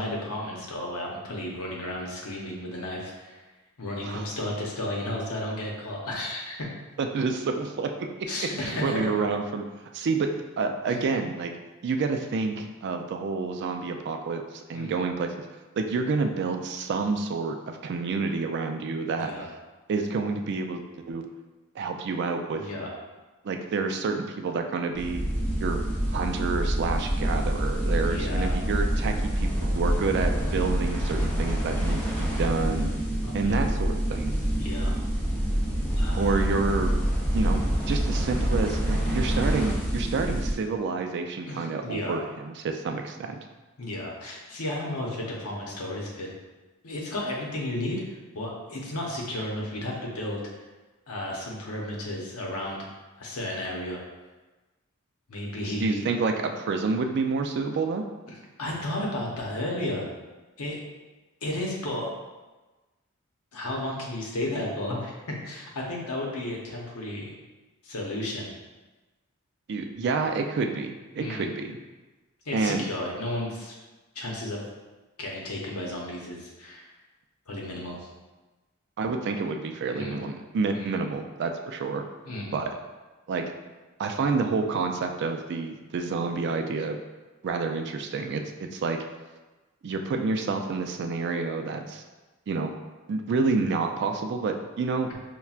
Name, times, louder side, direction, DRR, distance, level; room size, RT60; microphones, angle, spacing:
voice 1, 0.0-3.4 3.8-6.7 8.3-9.1 14.7-15.1 19.1-19.5 22.5-22.9 27.9-28.6 32.5-32.8 33.2-33.6 34.6-35.0 36.0-36.4 41.5-42.2 43.8-46.3 46.8-50.4 51.1-52.8 53.2-54.0 55.3-56.0 58.3-60.1 60.6-60.8 61.4-62.1 63.5-65.1 65.4-67.3 67.8-68.5 69.9-70.0 71.1-71.5 72.4-73.7 74.1-74.6 75.2-76.9 77.5-78.1 79.9-80.2 80.7-80.9 82.2-82.6, left 1 dB, 80° left, -2 dB, 0.8 m, -33 dB
voice 2, 7.0-7.9 8.6-9.6 9.9-11.5 11.8-15.4 15.7-19.3 19.9-20.8 21.1-21.2 21.8-22.7 23.4-25.2 25.6-25.8 26.1-32.9 33.3-34.3 36.2-36.9 37.3-43.4 55.8-58.0 69.7-71.8 72.5-72.8 79.0-82.0 82.5-82.7 83.3-83.5 84.0-87.0 87.4-89.0 89.8-92.0 92.5-92.7 93.1-95.1, right 4 dB, 50° right, 5 dB, 0.3 m, -28 dB
sound 1, 24.9-40.5, equal, 5° left, 0.7 m, -26 dB
5.6 x 2.2 x 2.4 m, 1.2 s
head